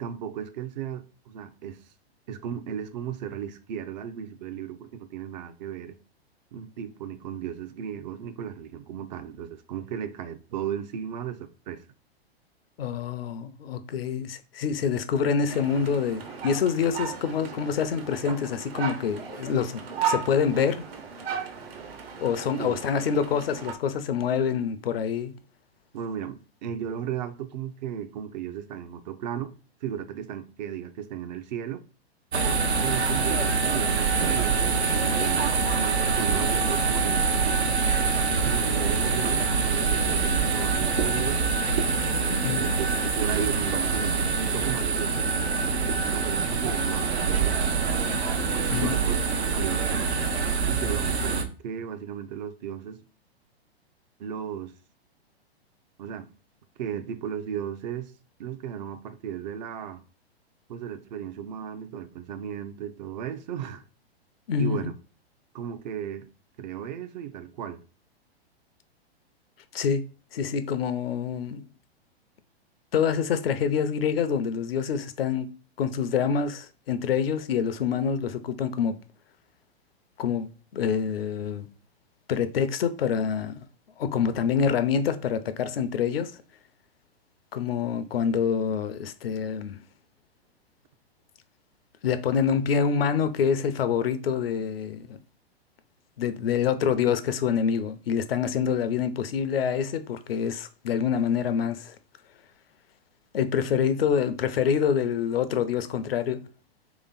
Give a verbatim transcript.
tampoco es que él sea, o sea, es, es como, él es como ser a la izquierda al principio del libro porque no tiene nada que ver, un tipo, ni con dioses griegos, ni con la religión como tal. Entonces, como que le cae todo encima de sorpresa. Oh, ok. Sí, sí, se descubre en ese mundo de... ¿Y esos dioses cómo, cómo se hacen presentes? Así como que los se pueden ver o son o están haciendo cosas y las cosas se mueven por ahí. Bueno, mira, eh, yo los redacto como que, como que ellos están en otro plano. Figúrate que están, que diga que estén en el cielo. En el sentido de que digamos que, que son mágicos, por ejemplo, no sé, los duendes, los duendes que son así pequeños. Mm. Entonces, por ahí un, un, un toque mágico que, que apenas se pueden mover, pues, pues, Mm. pues ahí están. Y te muestran que básicamente los dioses, los, o sea, que tipo los dioses los crearon a partir de la, pues de la experiencia humana y todo el pensamiento y todo eso. Y Ujú. bueno, como que creo eso y tal cual. Sí, sí, sí, como todas esas tragedias griegas donde los dioses están con sus dramas entre ellos y a los humanos los ocupan como, como eh, pretexto para, o como también herramientas para atacarse entre ellos, como cuando este, le ponen un pie a un humano que es el favorito de, de- del otro dios que es su enemigo y le están haciendo la vida imposible a ese porque es de alguna manera más el preferido del preferido del otro dios contrario.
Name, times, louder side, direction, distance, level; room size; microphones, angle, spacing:
voice 1, 0.0-1.8 2.3-6.0 6.5-11.8 22.6-22.8 25.9-29.5 29.8-31.8 32.8-37.3 38.5-41.4 41.9-45.3 46.1-47.6 48.5-50.4 50.7-53.1 54.2-54.7 56.0-56.3 56.8-58.1 58.4-60.0 60.7-63.8 64.6-64.9 65.5-66.3 66.6-67.8, right 9 dB, 45° right, 0.5 m, -35 dB
voice 2, 12.8-20.8 22.2-25.3 42.3-42.6 48.7-49.0 64.5-64.9 69.7-70.1 70.3-71.7 72.9-75.5 75.8-79.0 80.2-81.7 82.3-83.6 84.0-86.3 87.5-89.8 92.0-95.2 96.2-101.9 103.3-106.4, left 7 dB, 65° left, 0.7 m, -26 dB
sound 1, 15.5-23.7, right 7 dB, 65° right, 1.1 m, -35 dB
sound 2, 32.3-51.4, right 4 dB, 80° right, 0.8 m, -25 dB
3.2 x 3.0 x 4.0 m
figure-of-eight pair, 110°, 32 cm